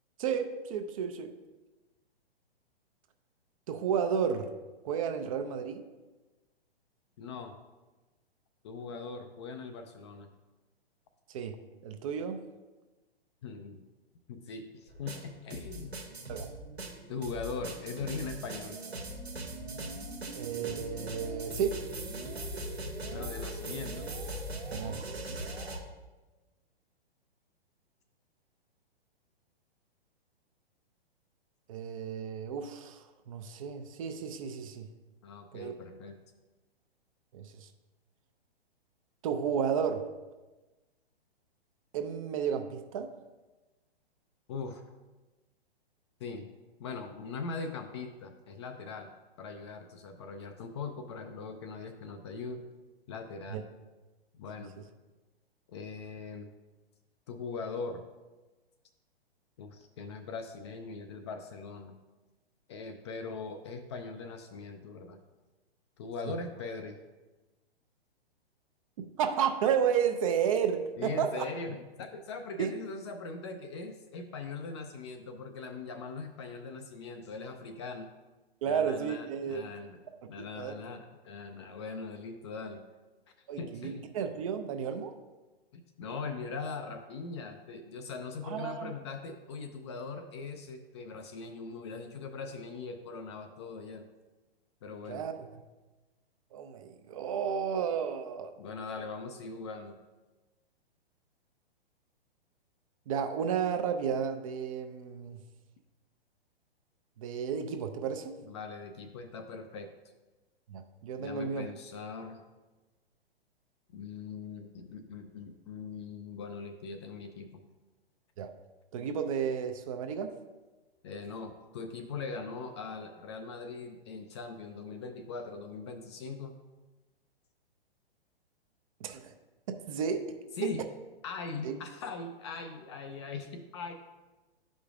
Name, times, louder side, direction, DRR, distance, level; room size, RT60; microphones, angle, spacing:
voice 1, 0.2-1.3 3.7-4.5 4.8-5.8 11.3-11.6 11.8-12.4 16.3-16.5 20.3-21.8 24.7-25.5 31.7-33.0 33.3-34.9 35.5-35.7 37.3-37.7 39.2-40.0 41.9-43.1 53.5-53.6 66.2-66.3 69.0-71.5 72.6-72.7 78.6-79.6 80.5-80.7 83.5-85.1 88.4-88.9 95.1-95.3 96.5-98.5 103.1-105.4 107.2-108.4 110.7-111.7 118.4-118.5 118.9-120.3 129.0-129.3 129.7-130.3 130.6-130.7 131.6-131.7, right 7 dB, 35° right, 6 dB, 0.5 m, -32 dB
voice 2, 7.2-7.5 8.6-10.3 13.4-13.8 14.3-15.9 17.1-18.8 23.1-24.1 35.2-36.2 44.5-44.8 46.2-46.5 46.8-49.1 49.4-52.6 53.1-53.6 54.3-54.7 55.7-56.5 57.3-58.0 59.6-61.9 62.7-65.2 66.0-67.0 71.0-78.1 78.6-80.0 80.3-82.8 83.6-84.0 85.7-94.1 94.8-95.3 98.6-100.0 108.4-109.9 111.2-112.4 113.9-117.6 121.0-126.6 130.6-130.8 131.2-133.9, left 4 dB, 30° left, 6 dB, 0.4 m, -41 dB
sound 1, 14.9-25.8, right 1 dB, 90° right, 1.0 m, -40 dB
11.5 x 5.1 x 2.4 m, 1.2 s
figure-of-eight pair, 115°, 31 cm